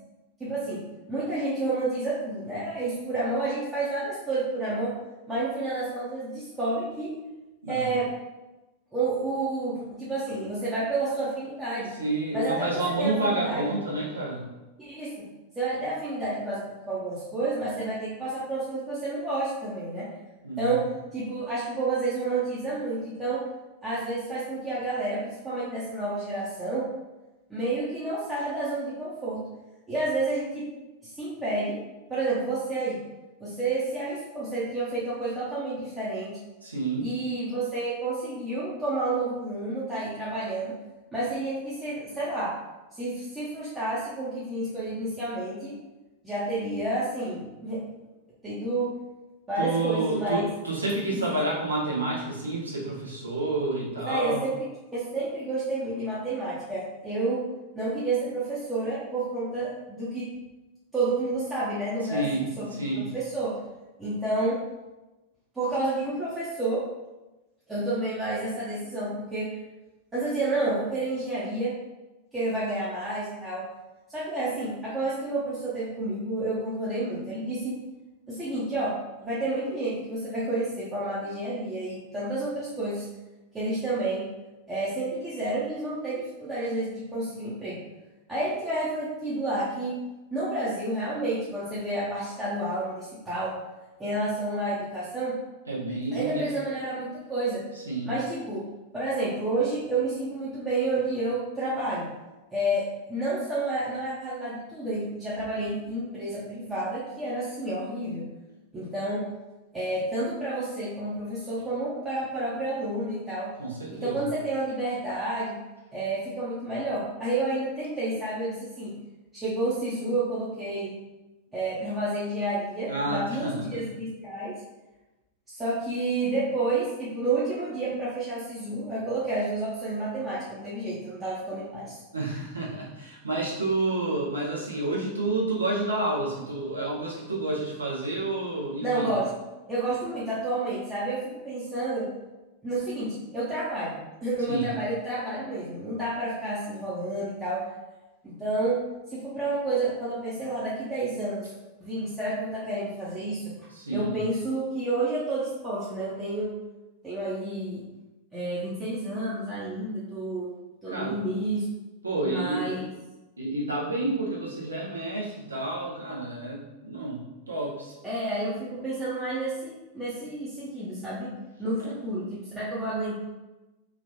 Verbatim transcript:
Tipo assim, muita gente romantiza tudo, né? É isso por amor, a gente faz várias coisas por amor, mas no final das contas descobre que é, o, o, tipo assim, você vai pela sua afinidade. Sim, mas, mas o amor não paga a conta, né, cara? Isso. Você vai ter afinidade com algumas coisas, mas você vai ter que passar por coisas que você não gosta também, né? Então, uhum. tipo, acho que o povo às vezes romantiza muito. Então, às vezes faz com que a galera, principalmente dessa nova geração, meio que não saia da zona de conforto. E às vezes a gente se impede. Por exemplo, você aí, você se arriscou, você tinha feito uma coisa totalmente diferente. Sim. E você conseguiu tomar um novo rumo, tá aí trabalhando. Mas tem gente que, se, sei lá, se se frustrasse com o que tinha escolhido inicialmente, já teria, assim, tendo várias tu, coisas mais... Tu, tu sempre quis trabalhar com matemática, assim, ser professor e tal? É, eu sempre, eu sempre gostei muito de matemática. Eu não queria ser professora por conta do que todo mundo sabe, né? No Brasil, sim, sou sim. professor. Então, por causa de um professor, eu tomei mais essa decisão, porque antes eu dizia, não, eu vou querer engenharia, que ele vai ganhar mais e tal. Só que, assim, a conversa que o meu professor teve comigo, eu concordei muito. Ele disse o seguinte, ó, vai ter muita gente que você vai conhecer formado em engenharia e tantas outras coisas que eles também é, sempre quiseram, eles vão ter dificuldade, às vezes, de conseguir um emprego. Aí ele tinha refletido lá que, no Brasil, realmente, quando você vê a parte estadual, municipal, em relação à educação, é bem ainda precisa melhorar muita coisa. Sim. Mas, tipo, por exemplo, hoje eu me sinto muito bem onde eu trabalho. É, não, são a, não é a realidade de tudo. Eu já trabalhei em empresa privada que era assim, horrível. Então, é, tanto para você como professor, como para o próprio aluno e tal. Então, quando você tem uma liberdade, é, fica muito melhor. Aí eu ainda tentei, sabe? Eu disse assim, chegou o SISU, eu coloquei é, para fazer engenharia, ah, vinte dias fiscais. Só que depois, tipo, no último dia para fechar o SISU, eu coloquei as duas opções de matemática, não teve jeito, não tava ficando em paz. Mas tu, mas assim, hoje tu, tu gosta de dar aula, assim, tu, é uma coisa que tu gosta de fazer ou... Não, eu gosto. Eu gosto muito atualmente, sabe? Eu fico pensando no seguinte, eu trabalho. No meu trabalho, eu trabalho mesmo. Não dá pra ficar assim, enrolando e tal. Então, se for pra uma coisa, quando eu pensei lá, daqui dez anos, vinte, será que eu tá querendo fazer isso? Sim. Eu penso que hoje eu tô disposta, né? Eu tenho, tenho aí é, vinte e seis anos ainda, tô, tô cara, no início. Pô, mas... E, e tá bem, porque você já é mestre e tal, cara. É, não, tops. É, eu fico pensando mais nesse, nesse sentido, sabe? No futuro. Tipo, será que eu vou aguentar?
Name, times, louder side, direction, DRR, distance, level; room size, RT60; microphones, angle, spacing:
voice 1, 0.4-0.8 1.1-4.9 5.3-7.1 7.7-8.1 8.9-11.9 12.3-13.7 14.8-15.1 15.6-20.1 20.6-20.8 21.1-23.4 23.8-26.9 27.5-29.4 29.9-30.7 31.0-31.8 32.1-33.0 33.4-36.3 37.0-40.7 41.1-42.5 42.9-45.7 46.2-47.8 48.4-48.9 49.5-50.4 51.1-51.2 54.1-54.7 54.9-57.4 57.7-60.3 60.9-62.8 63.1-63.5 64.0-64.6 65.5-66.8 67.7-69.5 70.1-71.7 72.3-73.6 74.1-77.8 78.3-78.9 79.2-83.1 83.5-84.2 84.7-87.8 88.3-90.0 90.3-93.5 94.0-95.4 96.1-97.6 98.0-98.6 98.9-102.1 102.5-108.3 108.7-109.2 109.7-113.5 113.9-115.5 115.9-118.9 119.3-120.9 121.5-124.5 125.5-132.0 138.8-139.3 139.7-142.1 142.6-147.6 148.2-148.8 149.1-151.5 151.8-153.5 153.9-156.5 157.0-157.8 158.3-160.5 160.8-161.7 162.2-162.8 168.0-171.3 171.6-173.1, right 2 dB, 15° right, -10 dB, 0.8 m, -30 dB
voice 2, 12.0-14.4 20.4-20.8 36.6-37.1 49.6-54.4 62.1-62.5 62.8-63.1 95.7-96.5 97.7-98.1 113.6-114.2 122.9-123.8 132.1-139.1 144.5-144.7 153.7-154.2 160.9-161.1 162.0-162.6 163.4-167.2 167.5-167.9 171.8-171.9, right 2 dB, 75° right, -5 dB, 0.8 m, -29 dB
3.2 x 2.6 x 2.6 m, 1.1 s
figure-of-eight pair, 90°, 0 cm